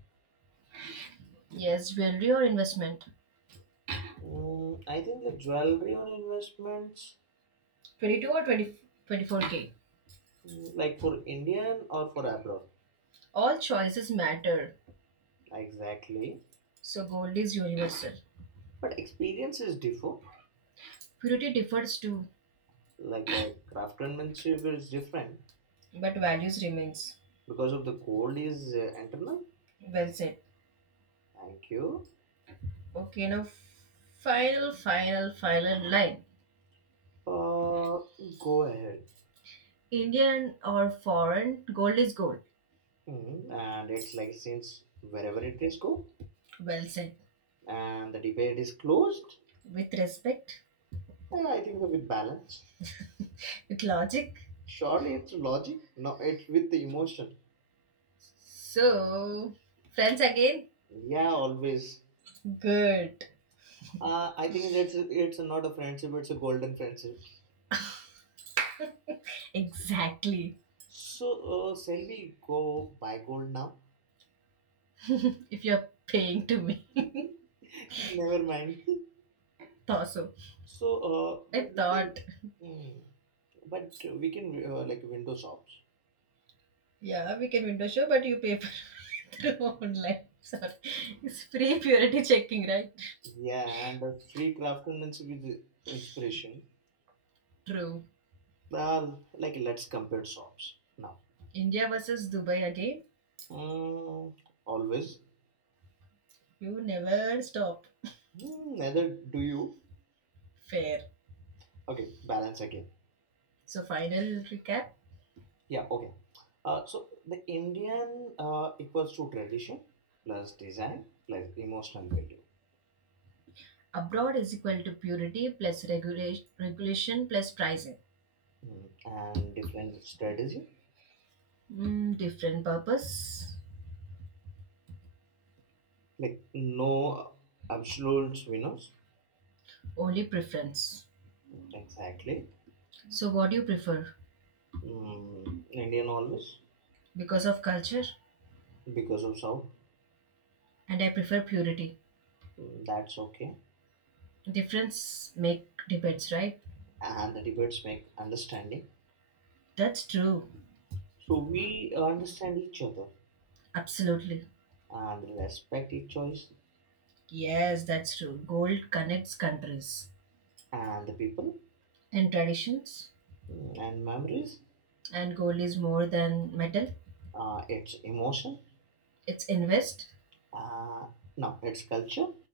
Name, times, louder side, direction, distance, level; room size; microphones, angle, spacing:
voice 1, 0.7-3.0 3.5-3.6 3.9-4.2 8.0-8.8 9.1-9.7 13.3-14.7 16.8-18.2 20.8-22.3 23.3-23.5 25.9-27.1 29.9-30.4 32.6-33.5 34.2-36.2 39.4-39.6 39.9-42.4 46.6-47.1 49.7-50.6 52.8-54.5 58.5-59.5 59.9-60.7 62.4-63.3 63.6-64.0 64.5-64.8 67.7-68.2 68.5-70.5 75.0-77.3 77.9-78.2 79.6-80.5 81.5-82.1 87.0-93.1 93.7-94.0 95.9-96.2 97.7-98.1 101.5-103.0 106.6-107.8 108.0-108.2 110.7-111.1 113.7-114.9 122.1-122.2 123.6-128.0 129.3-129.5 131.7-133.6 139.7-141.0 141.5-141.8 143.1-144.1 144.7-144.8 145.5-145.6 147.2-148.1 150.9-151.9 154.5-156.6 159.8-160.6 163.7-164.5 167.3-170.0 172.1-173.1 175.0-176.9 179.3-180.0, right 4 dB, 85° right, 1.8 m, -30 dB
voice 2, 4.2-7.1 10.4-12.6 15.5-16.4 18.8-20.2 23.0-25.4 27.5-29.4 31.4-32.1 37.3-39.0 43.1-46.1 47.7-49.3 51.3-52.6 54.7-57.4 60.9-62.0 64.0-67.3 70.9-73.7 77.2-77.3 77.7-79.1 80.7-82.1 82.6-83.0 83.6-85.8 93.2-95.6 95.9-96.6 98.7-101.1 103.5-104.3 104.7-105.2 108.3-109.8 111.9-112.8 115.7-119.8 120.3-122.4 128.6-130.7 136.2-137.4 137.7-138.9 141.5-142.5 144.8-146.6 148.9-149.7 152.6-153.6 157.0-158.9 161.3-163.1 164.9-166.5 170.7-171.6 173.5-174.7 177.3-178.6 180.5-182.4, right 5 dB, 45° right, 1.2 m, -34 dB
5.4 x 2.7 x 3.5 m
omnidirectional pair, 2.4 m